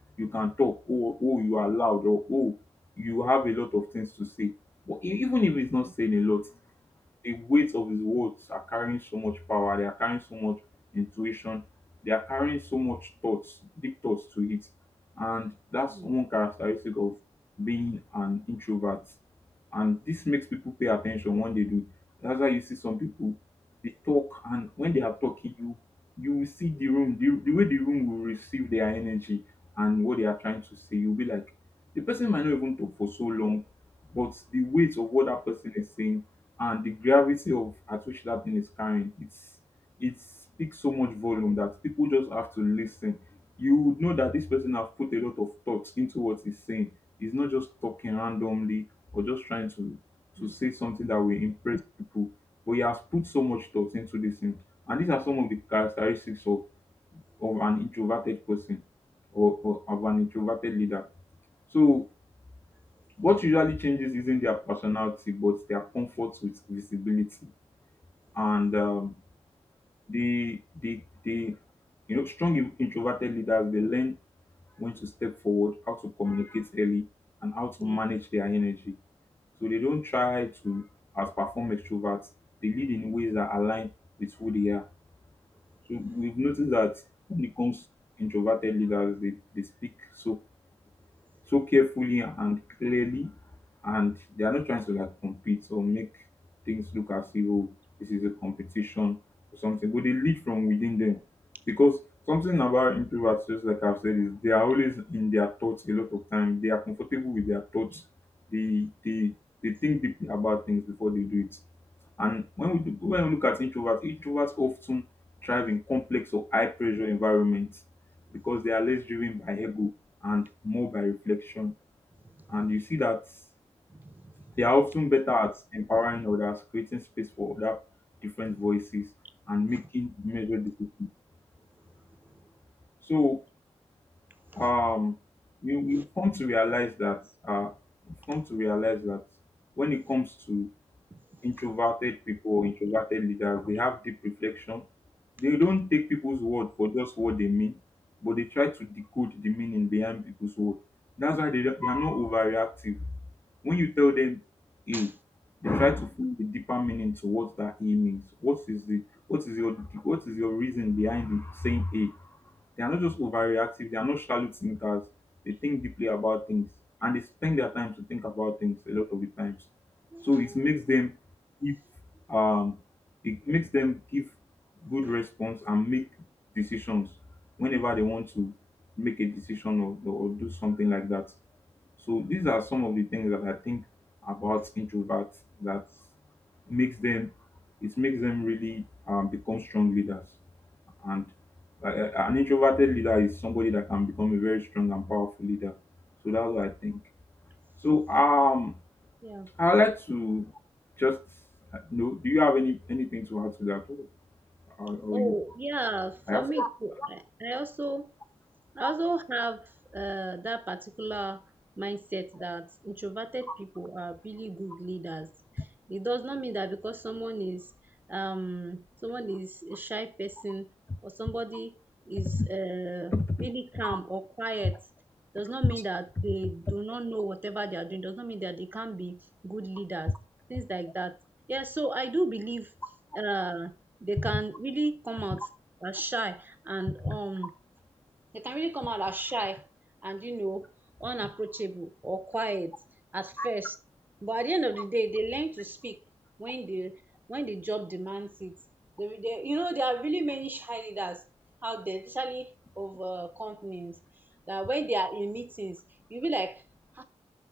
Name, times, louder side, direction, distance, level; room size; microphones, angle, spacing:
voice 1, 0.2-2.6 3.0-4.5 4.9-6.5 7.2-10.6 10.9-11.6 12.0-14.6 15.2-17.1 17.6-19.0 19.7-21.9 22.2-23.3 23.8-25.8 26.2-29.4 29.8-31.4 32.0-33.6 34.1-36.2 36.6-39.5 40.0-40.3 40.6-43.2 43.6-46.9 47.2-48.8 49.1-50.0 50.4-51.8 52.1-52.3 52.7-54.6 54.9-56.6 57.4-58.8 59.3-61.1 61.7-62.1 63.2-67.5 68.3-69.1 70.1-71.6 72.1-74.2 74.8-77.1 77.4-79.0 79.6-80.9 81.1-82.3 82.6-83.9 84.2-84.9 85.9-87.0 87.3-87.9 88.2-90.4 91.5-93.3 93.8-96.1 96.7-97.7 98.0-99.2 99.5-101.2 101.7-102.0 102.3-108.0 108.5-109.3 109.6-111.6 112.2-115.0 115.4-117.8 118.3-119.9 120.2-121.7 122.5-123.4 124.6-127.8 128.2-129.1 129.5-131.1 133.0-133.4 134.6-135.1 135.6-137.7 138.1-139.2 139.8-140.7 141.4-144.9 145.4-147.8 148.2-150.8 151.2-153.0 153.6-154.4 154.9-155.1 155.6-159.0 159.3-162.2 162.8-165.0 165.5-166.7 167.0-169.6 170.2-171.1 171.6-171.8 172.3-172.8 173.2-174.3 174.8-176.1 176.6-177.2 177.6-178.6 179.0-181.3 182.1-183.8 184.2-185.3 185.6-185.8 186.7-187.3 187.8-190.3 191.0-191.3 191.8-195.7 196.2-197.0 197.8-198.7 199.6-200.5 201.0-201.2 201.7-204.1 204.8-205.3 206.3-206.7 208.8-208.9 213.5-213.6 222.3-222.5 223.1-223.4 223.8-224.0 225.6-225.7 237.0-237.2 243.4-243.5, left 3 dB, 20° left, 0.4 m, -28 dB
voice 2, 122.3-122.7 123.9-124.5 128.5-128.6 129.7-129.8 132.3-132.4 134.5-134.7 135.9-136.0 141.1-141.8 154.9-155.1 170.1-170.5 175.0-175.2 199.2-199.5 205.1-208.1 208.7-211.4 211.8-217.7 218.1-220.7 221.0-221.7 222.1-224.8 225.3-230.1 230.5-231.2 231.5-232.7 233.1-233.7 234.0-235.5 235.8-237.5 238.3-239.7 240.0-240.7 241.0-242.8 243.1-243.7 244.2-246.0 246.4-247.0 247.3-248.6 249.0-251.2 251.6-254.0 254.5-255.8 256.1-256.6 256.9-257.0, right 2 dB, 15° right, 0.7 m, -34 dB
5.8 x 5.7 x 4.5 m
wide cardioid pair, 150°, 12 cm